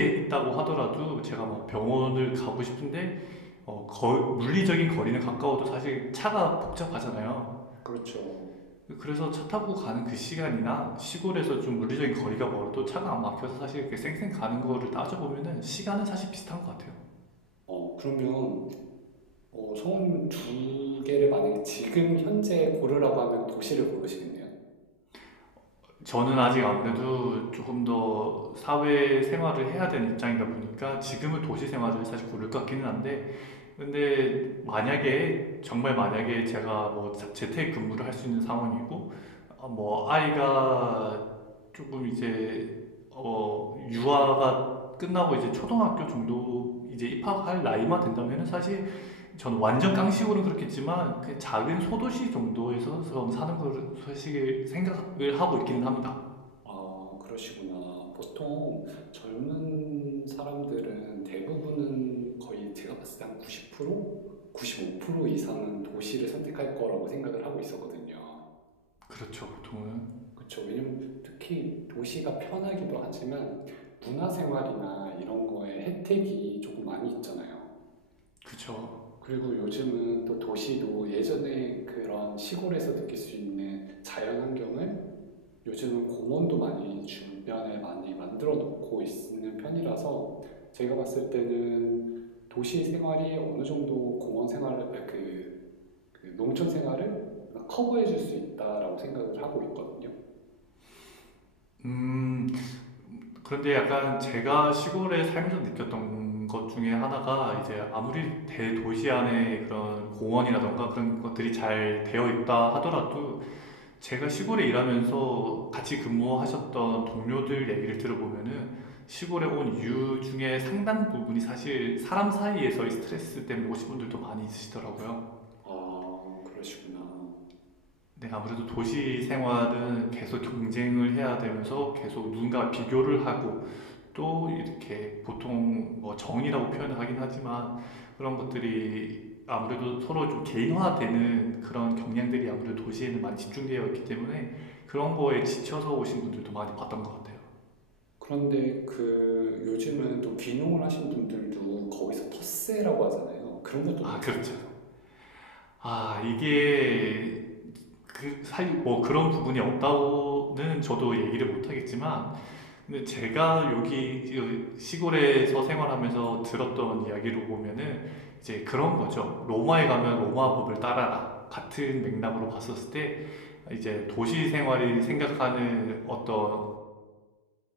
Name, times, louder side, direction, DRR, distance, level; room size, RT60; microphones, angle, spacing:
voice 1, 0.0-7.5 8.9-17.0 25.1-25.3 26.0-35.3 35.6-41.2 41.7-42.8 43.1-44.6 45.0-56.2 69.1-70.1 78.4-79.0 100.8-101.2 101.8-125.2 128.2-139.2 139.5-147.4 154.0-154.6 155.2-157.7 158.1-171.3 171.5-176.8, equal, 5° left, -1 dB, 0.3 m, -29 dB
voice 2, 7.8-8.5 17.7-18.6 19.5-24.5 56.7-64.0 64.5-68.4 70.5-71.0 71.4-77.7 79.2-83.8 84.0-84.9 85.7-92.0 92.5-95.5 96.2-97.1 97.5-100.1 109.9-110.0 125.0-125.1 125.6-127.3 148.2-154.7, right 3 dB, 70° right, 4 dB, 0.6 m, -31 dB
3.3 x 2.2 x 4.1 m, 1.3 s
supercardioid pair, 150°, 7 cm